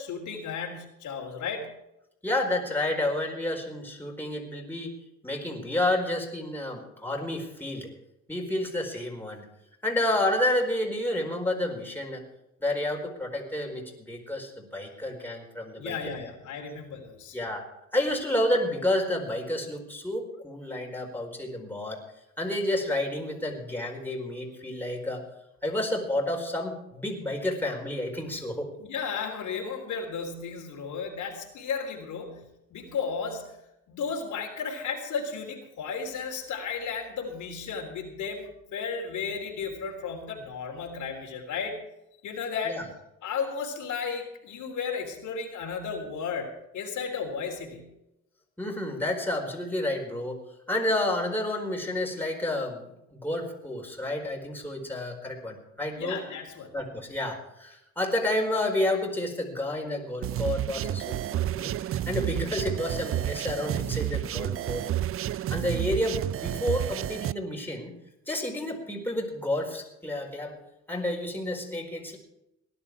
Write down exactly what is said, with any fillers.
shooting and chows, right? Yeah, that's right. Uh, When we are shoo- shooting, it will be making. We are just in um, army field. We feels the same one. And uh, another, do do you remember the mission where you have to protect the Mitch Baker's the biker gang from the Yeah, biker? yeah, yeah. I remember those. Yeah, I used to love that because the bikers look so cool lined up outside the bar, and they just riding with a gang. They made feel like uh, I was a part of some big biker family. I think so. Yeah, I remember those things, bro. That's clearly, bro. Because those biker had such unique voice and style, and the mission with them felt very different from the normal crime mission, right? You know that Yeah. almost like you were exploring another world inside the Vice City. Mm-hmm, that's absolutely right, bro. And uh, another one mission is like a golf course, right? I think so. It's a correct one, right, Yeah, bro? that's one. Golf course, yeah. At the time, uh, we have to chase the guy in the golf course was so funny, and because it was a mess around inside the golf course, and the area before completing the mission, just hitting the people with golf cla- club and uh, using the snake heads.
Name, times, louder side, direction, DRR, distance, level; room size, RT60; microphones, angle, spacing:
voice 1, 0.0-1.7 15.8-17.4 28.8-33.6 33.9-41.8 42.2-42.8 43.2-47.9 56.0-56.7, left 5 dB, 80° left, 1 dB, 3.5 m, -34 dB
voice 2, 2.2-4.9 5.2-7.9 8.3-9.4 9.8-12.3 12.6-16.0 17.3-17.7 17.9-22.0 22.4-25.2 25.6-28.7 42.6-42.8 48.6-50.4 50.7-56.2 56.7-64.8 65.3-67.9 68.3-70.6 70.9-72.2, left 1 dB, 5° left, -1 dB, 4.5 m, -30 dB
sound 1, 60.2-67.3, right 12 dB, 50° right, 0.4 m, -30 dB
18.0 x 11.5 x 4.8 m, 0.86 s
cardioid pair, 90°, 30 cm